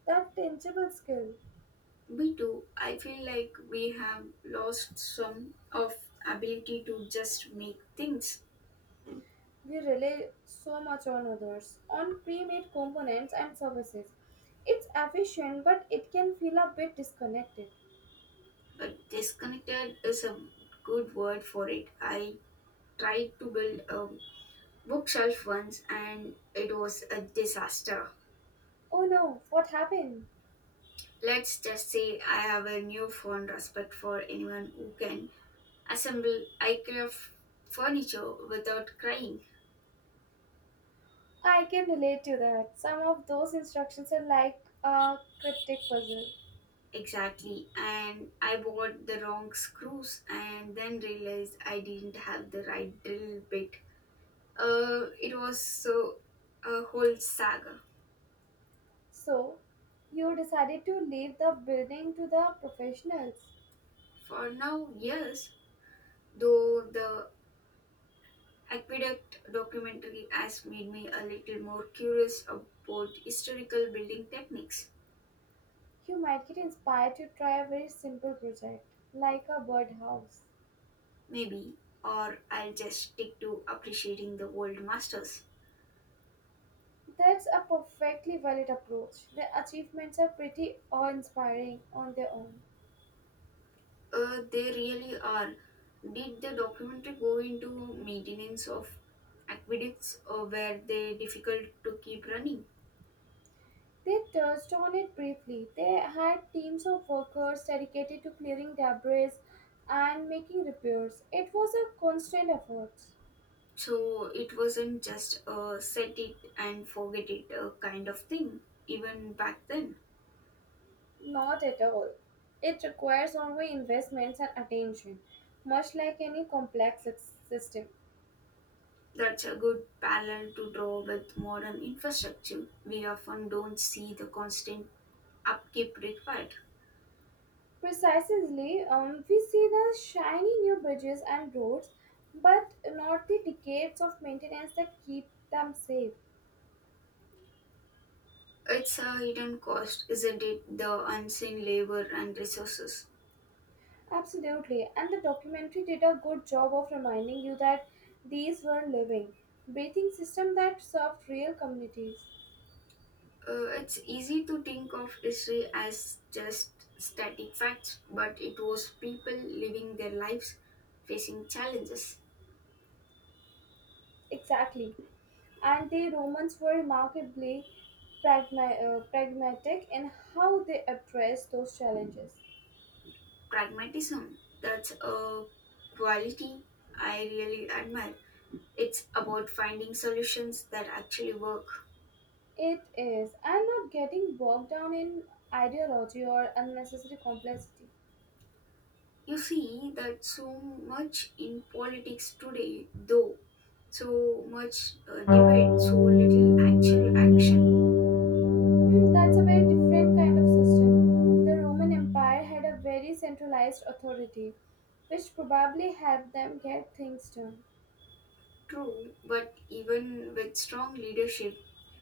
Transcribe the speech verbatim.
that tangible skill. Me too. I feel like we have lost some of ability to just make things. We rely so much on others, on pre made components and services. It's efficient, but it can feel a bit disconnected. But disconnected is a good word for it. I tried to build a bookshelf once and it was a disaster. Oh no, what happened? Let's just say I have a newfound respect for anyone who can assemble IKEA f- furniture without crying. I can relate to that. Some of those instructions are like a cryptic puzzle. Exactly, and I bought the wrong screws and then realized I didn't have the right drill bit. Uh, it was so a whole saga. So, you decided to leave the building to the professionals. For now, yes, though the aqueduct documentary has made me a little more curious about historical building techniques. You might get inspired to try a very simple project, like a birdhouse. Maybe, or I'll just stick to appreciating the old masters. That's a perfectly valid approach. The achievements are pretty awe inspiring on their own. Uh, they really are. Did the documentary go into maintenance of aqueducts or were they difficult to keep running? They touched on it briefly. They had teams of workers dedicated to clearing debris and making repairs. It was a constant effort. So it wasn't just a set it and forget it uh, kind of thing, even back then. Not at all. It requires ongoing investments and attention, much like any complex sys- system. That's a good parallel to draw with modern infrastructure. We often don't see the constant upkeep required. Precisely, um, we see the shiny new bridges and roads, but not the decades of maintenance that keep them safe. It's a hidden cost, isn't it? The unseen labor and resources. Absolutely, and the documentary did a good job of reminding you that these were living, breathing systems that served real communities. Uh, it's easy to think of history as just static facts, but it was people living their lives facing challenges. Exactly, and the Romans were remarkably pragma- uh, pragmatic in how they addressed those challenges. Pragmatism, that's a quality I really admire. It's about finding solutions that actually work. It is, and not getting bogged down in ideology or unnecessary complexity. You see that so much in politics today, though. So much uh, debate, so little actual action. Hmm, that's a very different kind of system. The Roman Empire had a very centralized authority, which probably helped them get things done. True, but even with strong leadership,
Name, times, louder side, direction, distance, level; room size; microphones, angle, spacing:
voice 1, 0.1-1.4 9.1-9.2 9.6-10.3 10.7-11.6 11.9-14.0 14.7-17.7 28.9-30.2 41.4-44.5 44.8-46.3 59.3-59.6 60.1-63.3 76.1-78.8 79.1-80.3 87.2-92.6 104.1-109.6 109.9-112.9 121.2-122.1 122.6-125.2 125.7-127.1 127.5-127.9 137.8-141.8 142.3-145.2 145.5-146.1 154.1-157.8 158.2-159.3 159.7-162.1 174.3-175.1 175.6-177.6 178.2-182.3 192.6-195.2 195.5-197.6 208.9-211.0 211.4-214.5 215.1-217.6, right 4 dB, 40° right, 0.3 m, -31 dB
voice 2, 2.1-5.9 6.2-8.4 18.1-18.5 18.8-20.5 20.8-22.3 23.0-28.1 30.8-35.4 35.9-37.3 37.7-39.4 45.4-46.4 46.9-53.6 54.6-56.1 56.6-57.8 64.2-65.6 65.8-66.0 66.3-67.3 68.7-69.2 69.4-74.9 81.3-81.7 82.0-85.4 94.1-95.7 96.0-98.9 99.5-102.6 113.8-116.3 116.6-118.6 118.9-119.9 121.2-121.7 129.1-134.8 135.4-136.6 148.7-153.0 157.3-157.4 162.1-162.5 163.4-166.7 167.0-170.5 171.1-172.2 173.3-173.5 177.6-178.3 182.4-185.4 185.8-186.6 186.9-188.4 188.7-191.8 199.3-203.3 203.9-207.7 218.7-221.8, left 1 dB, 10° left, 2.2 m, -35 dB
sound 1, 205.3-212.3, left 5 dB, 85° left, 0.6 m, -20 dB
6.4 x 2.2 x 3.1 m
head